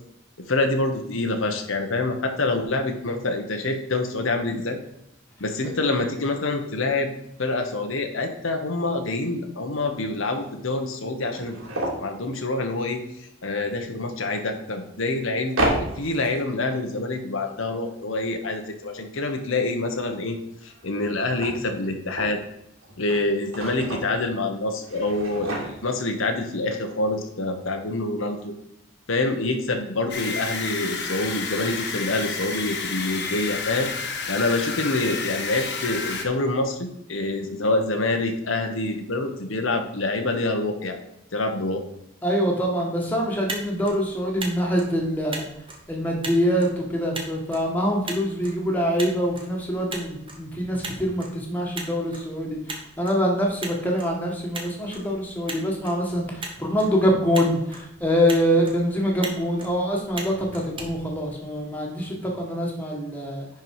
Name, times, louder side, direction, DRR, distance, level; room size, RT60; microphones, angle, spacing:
voice 1, 0.5-4.8 5.4-11.6 12.0-15.6 16.0-20.4 20.6-22.4 23.0-28.5 29.1-33.9 34.3-41.0 41.3-41.8, left 2 dB, 75° left, 5 dB, 1.1 m, -26 dB
sound 1, 8.1-8.2 8.8-8.9 10.0-10.1 10.3-10.4 11.0-12.1 14.1-14.2 15.5-16.6 20.6-22.4 22.8-24.2 24.8-26.1 26.5-26.6 26.8-27.0, right 1 dB, 90° right, 3.1 m, -31 dB
sound 2, 30.1-36.2, left 4 dB, 55° left, 1.3 m, -30 dB
voice 2, 42.2-45.4 45.9-63.5, equal, 10° left, -1 dB, 1.7 m, -24 dB
Motor vehicle (road), 43.3-61.8, right 2 dB, 25° right, 1.3 m, -40 dB
10.5 x 4.7 x 4.8 m, 0.80 s
head